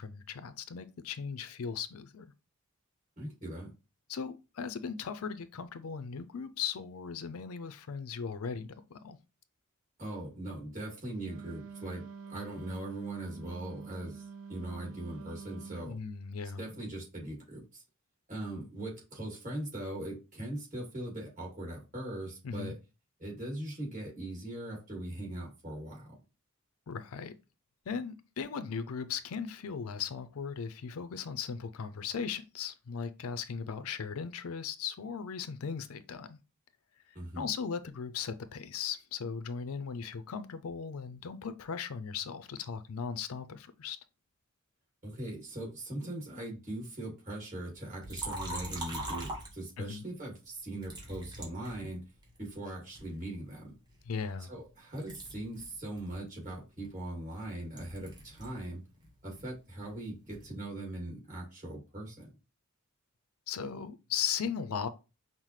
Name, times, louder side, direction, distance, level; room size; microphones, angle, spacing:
voice 1, 0.0-2.3 4.1-9.2 15.8-16.6 22.4-22.7 26.9-27.3 27.9-36.4 37.4-44.0 49.8-50.0 54.1-54.5 63.5-64.9, left 6 dB, 80° left, 0.4 m, -38 dB
voice 2, 3.2-3.7 10.0-12.0 12.3-16.0 16.6-17.8 18.3-22.8 23.2-26.1 37.1-37.5 45.0-52.0 52.4-53.7 54.5-58.8 59.2-62.3, right 1 dB, 35° right, 2.2 m, -40 dB
Wind instrument woodwind instrument, 11.2-15.9, right 5 dB, 75° right, 0.5 m, -47 dB
Liquid, 48.0-50.0 50.8-52.4 52.9-54.7 54.9-58.6 58.9-60.5, right 1 dB, 20° right, 1.1 m, -43 dB
5.6 x 2.0 x 3.1 m
head